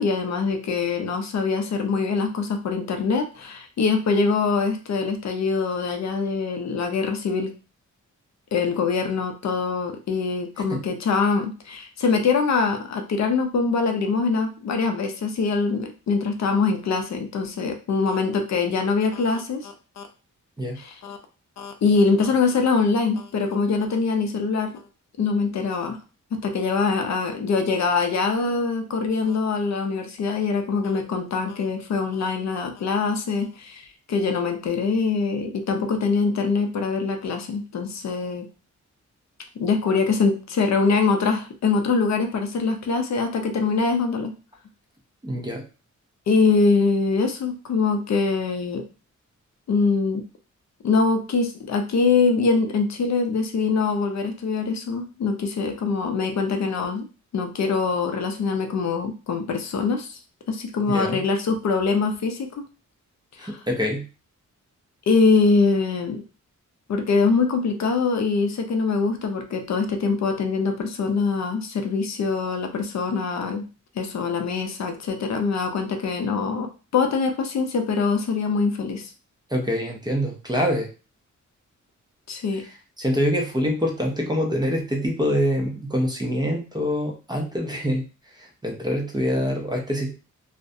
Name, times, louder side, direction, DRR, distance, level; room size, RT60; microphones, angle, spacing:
voice 1, 0.0-7.5 8.5-20.1 20.8-21.2 21.6-24.8 25.2-26.0 26.3-38.4 39.6-44.3 46.3-48.8 49.7-50.2 50.8-57.1 57.3-60.2 60.5-62.5 63.4-63.6 65.1-66.2 66.9-73.6 74.0-79.1 82.3-82.6, left 4 dB, 60° left, 5 dB, 0.5 m, -23 dB
voice 2, 45.2-45.6 60.9-61.2 63.4-64.1 79.5-80.9 82.6-82.7 83.0-88.0 88.3-90.1, equal, 15° right, 1 dB, 0.5 m, -25 dB
2.3 x 2.1 x 2.6 m, 0.33 s
wide cardioid pair, 105°, 31 cm